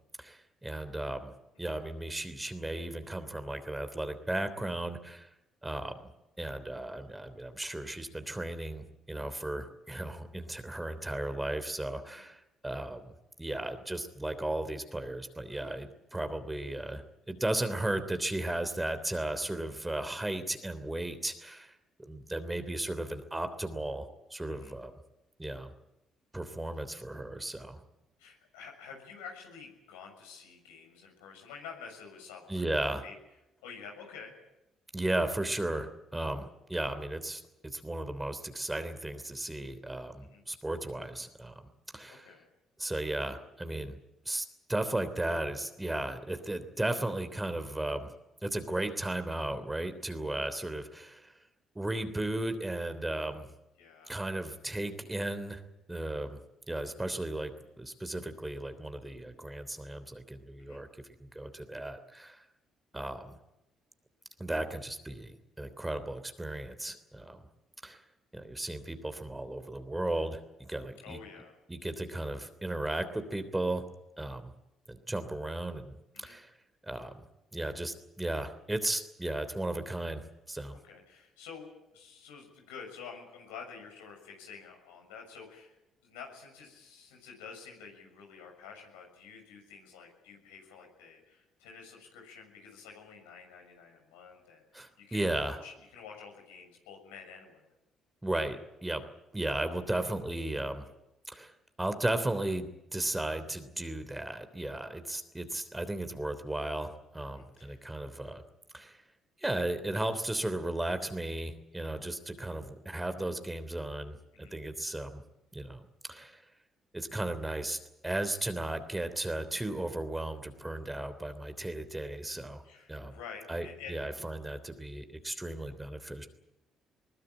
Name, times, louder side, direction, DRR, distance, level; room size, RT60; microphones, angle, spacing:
voice 1, 0.2-1.3 1.6-5.3 5.6-6.1 6.4-13.1 13.4-17.0 17.3-24.9 25.4-25.7 26.3-27.8 32.5-33.0 34.9-42.3 42.8-43.9 44.2-48.1 48.4-51.3 51.7-53.5 54.1-55.6 55.9-56.4 56.7-60.9 61.2-62.4 62.9-63.4 64.4-67.4 67.8-68.0 68.3-71.2 71.7-73.8 74.2-74.5 74.9-76.5 76.9-77.2 77.5-80.8 94.7-95.6 98.2-99.0 99.3-100.9 101.3-101.5 101.8-108.4 108.7-109.0 109.4-115.2 115.5-115.8 116.1-116.4 116.9-117.8 118.0-122.6 122.9-123.2 123.5-126.3, right 1 dB, 15° right, 10 dB, 3.2 m, -35 dB
voice 2, 28.2-33.1 33.6-34.3 40.2-40.4 42.1-42.5 53.8-54.2 60.6-60.8 71.0-71.6 76.1-76.3 80.8-81.7 81.9-85.8 86.0-97.6 99.9-100.0 107.3-107.8 114.3-114.6 122.6-124.1, left 6 dB, 80° left, 2 dB, 6.7 m, -49 dB
21.0 x 20.0 x 9.0 m, 0.89 s
hypercardioid pair, 50°, 0 cm